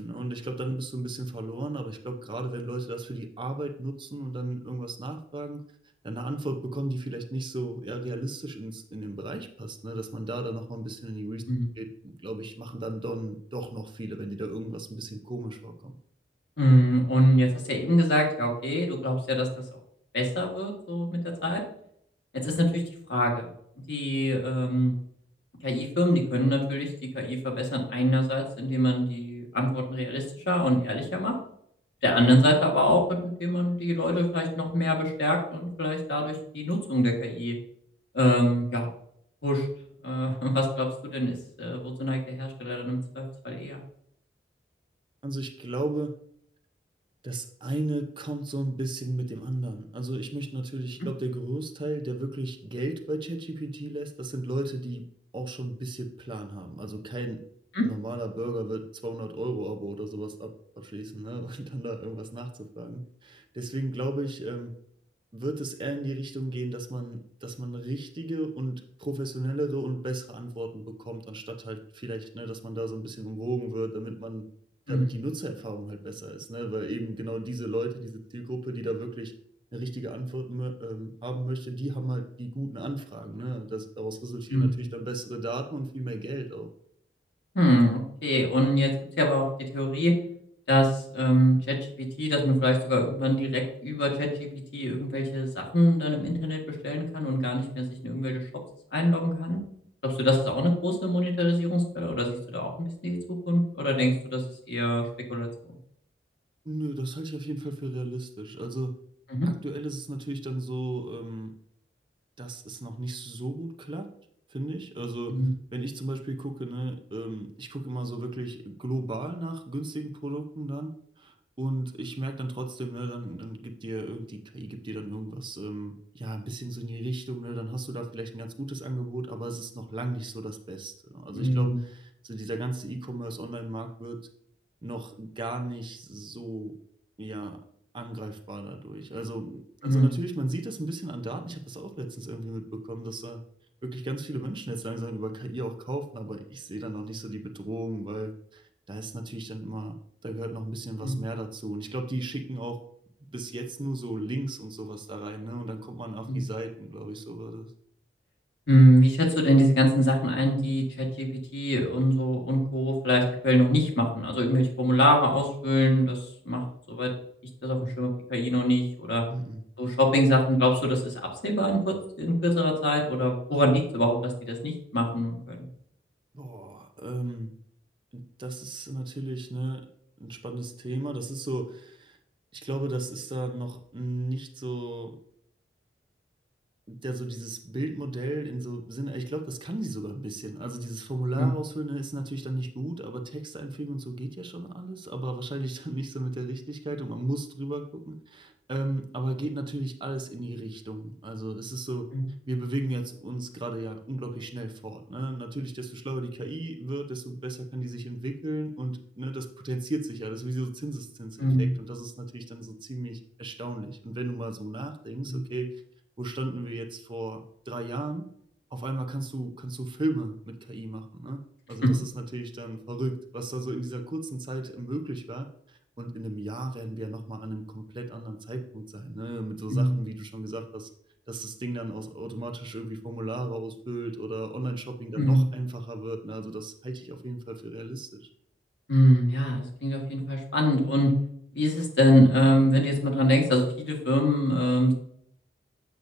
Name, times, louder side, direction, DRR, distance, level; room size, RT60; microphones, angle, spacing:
voice 1, 0.0-5.6 6.0-11.4 11.7-15.9 45.2-46.1 47.2-55.0 55.3-57.4 57.8-60.5 60.8-62.5 62.8-64.7 65.3-74.4 74.9-79.3 79.7-86.7 106.7-108.9 109.4-111.5 112.4-114.1 114.5-115.4 115.7-134.2 134.8-136.7 137.2-137.6 137.9-143.4 143.8-150.0 150.2-152.8 153.3-157.7 169.3-169.6 176.3-177.5 178.1-179.9 180.2-182.2 182.5-185.2 186.9-202.1 202.5-215.7 216.2-218.3 218.7-221.4 221.7-230.9 231.3-238.3, right 1 dB, 25° right, 6 dB, 0.6 m, -35 dB
voice 2, 16.6-19.5 20.1-21.6 22.4-22.8 23.1-23.5 23.9-24.9 25.6-31.3 32.0-37.5 38.1-38.9 39.4-39.7 40.0-43.8 57.7-57.8 74.9-75.1 84.5-84.7 87.5-88.9 89.2-89.4 89.7-90.1 90.7-98.4 98.9-99.6 100.0-103.2 103.4-105.5 109.3-109.5 115.3-115.5 131.3-131.8 139.8-140.1 151.0-151.2 156.3-156.4 158.7-161.3 161.5-166.6 166.9-167.1 167.6-169.2 169.8-171.1 171.4-175.5 191.4-191.5 202.1-202.2 211.4-211.7 215.3-215.4 221.8-221.9 229.7-229.9 235.2-235.5 238.9-241.1 241.5-244.9, equal, 75° left, 1 dB, 1.7 m, -24 dB
7.9 x 6.5 x 2.6 m, 0.66 s
head